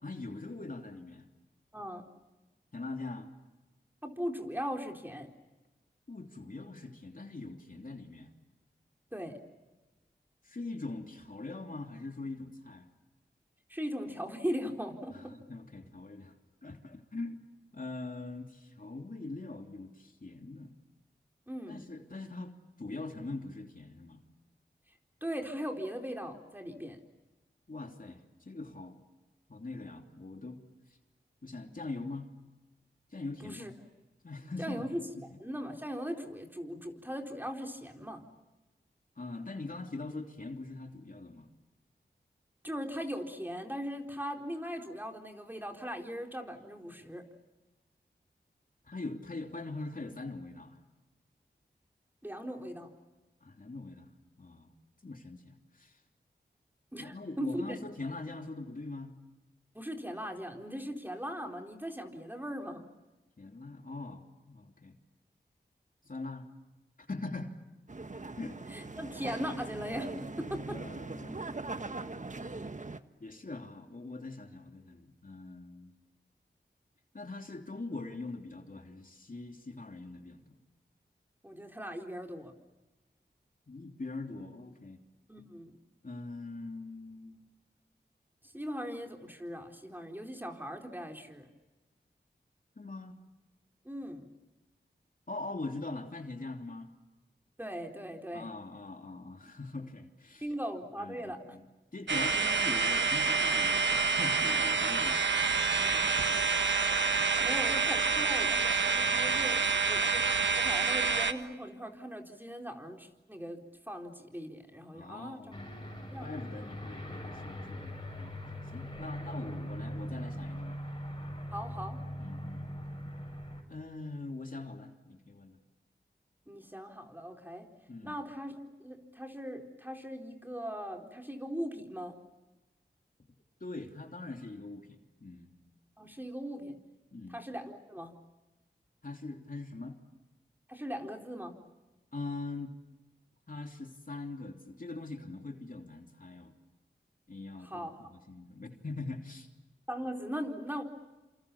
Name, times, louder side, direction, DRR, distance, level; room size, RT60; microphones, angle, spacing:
voice 1, 0.0-1.3 2.7-3.3 6.1-8.3 10.4-12.9 15.1-16.3 16.6-17.4 17.7-20.7 21.7-22.5 22.8-24.2 27.7-29.0 29.5-30.6 30.9-31.0 31.4-32.3 33.1-33.7 34.2-35.3 39.2-41.5 48.8-50.8 53.4-54.1 54.4-54.7 55.0-56.0 57.0-59.1 63.4-65.0 66.0-66.5 67.0-67.6 68.4-68.9 70.7-71.5 73.2-75.9 77.1-80.6 83.7-85.0 86.0-87.4 92.8-93.2 95.3-96.9 98.3-100.5 101.0-101.7 101.9-105.2 105.8-106.6 107.1-107.5 108.1-108.2 114.9-120.8 122.2-122.6 123.7-125.6 127.9-128.2 133.6-135.5 137.1-137.4 139.0-140.0 142.1-142.7 143.5-146.5 147.3-149.5, left 3 dB, 50° left, 3 dB, 3.1 m, -42 dB
voice 2, 1.7-2.0 4.0-5.3 9.1-9.4 13.7-15.4 21.5-21.9 25.2-27.0 33.4-33.7 34.6-35.0 35.4-38.2 42.6-47.2 52.2-52.9 56.9-57.8 59.7-62.8 68.7-70.8 81.4-82.5 85.3-85.8 88.5-91.5 93.8-94.3 97.6-98.5 100.4-101.6 105.8-106.0 107.4-115.4 116.1-116.3 121.5-122.0 126.5-127.7 128.0-132.2 136.0-136.8 137.3-138.1 140.7-141.6 147.6-148.1 149.9-150.8, equal, 10° right, 3 dB, 4.2 m, -39 dB
sound 1, 67.9-73.0, right 3 dB, 40° right, 1.4 m, -41 dB
sound 2, 102.1-111.3, right 5 dB, 80° right, 1.4 m, -28 dB
Aircraft, 115.5-123.6, equal, 25° left, 7.6 m, -41 dB
28.5 x 27.5 x 7.1 m, 1.1 s
cardioid pair, 45°, 18 cm